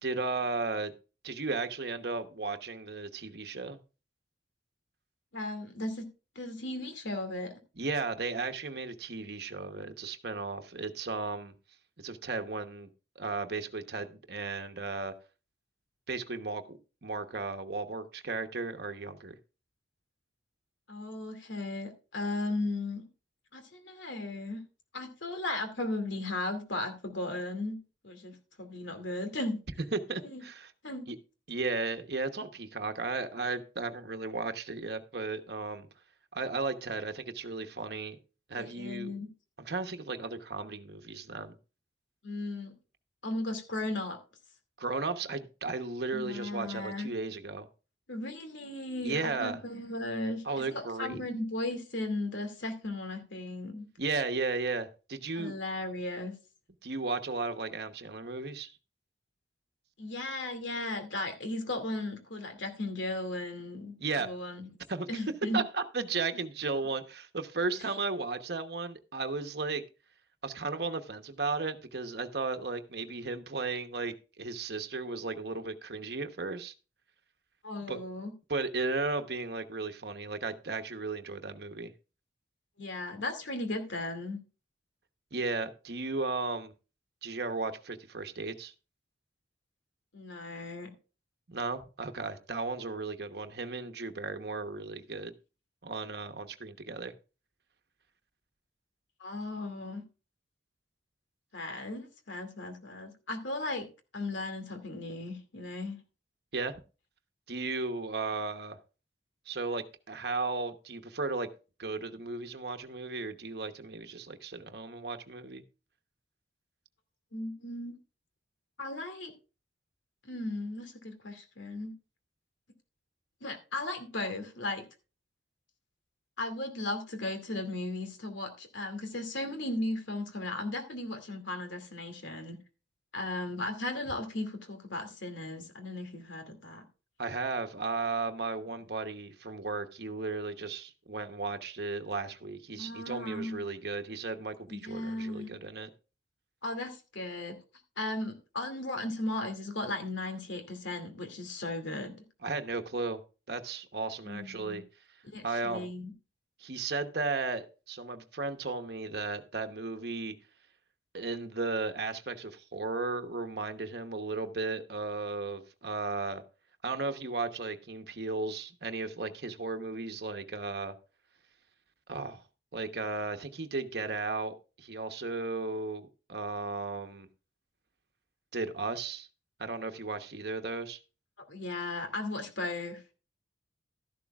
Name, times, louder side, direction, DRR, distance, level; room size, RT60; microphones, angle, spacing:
voice 1, 0.0-0.9 1.2-3.8 7.8-11.5 12.0-12.9 13.2-15.1 16.1-19.3 29.9-30.7 31.1-31.2 31.5-35.9 36.3-38.2 38.5-39.1 39.6-41.6 44.8-47.7 49.0-49.6 50.4-51.2 54.0-55.6 56.8-58.8 64.0-64.3 64.9-65.1 65.5-69.8 70.4-76.7 77.9-78.0 78.5-81.9 85.3-86.7 87.2-88.7 91.5-95.3 95.8-97.1 106.5-106.8 107.5-108.8 109.5-111.5 111.8-115.6 137.2-145.9 152.4-153.2 153.5-154.8 155.4-155.9 156.6-160.3 161.1-166.4 166.8-170.9 172.1-172.4 172.7-177.3 178.5-179.3 179.6-181.0, right 3 dB, 55° right, 8 dB, 1.0 m, -35 dB
voice 2, 5.3-6.1 6.4-7.5 20.9-23.1 23.5-24.6 24.9-27.8 28.0-29.6 30.3-30.4 30.8-31.1 38.5-39.3 42.2-42.7 43.2-44.2 46.1-47.1 48.1-53.9 55.4-56.4 60.0-64.7 65.1-65.6 77.6-78.3 82.8-84.4 90.1-90.9 99.2-100.0 101.5-103.9 104.1-106.0 117.3-118.0 118.8-119.3 120.2-121.9 123.4-124.8 126.4-132.6 133.1-136.8 142.8-143.6 144.7-145.5 146.6-147.6 148.0-152.1 154.2-154.8 155.3-156.1 181.5-183.0, left 2 dB, 80° left, 7 dB, 2.5 m, -36 dB
13.0 x 11.5 x 2.4 m, 0.33 s
head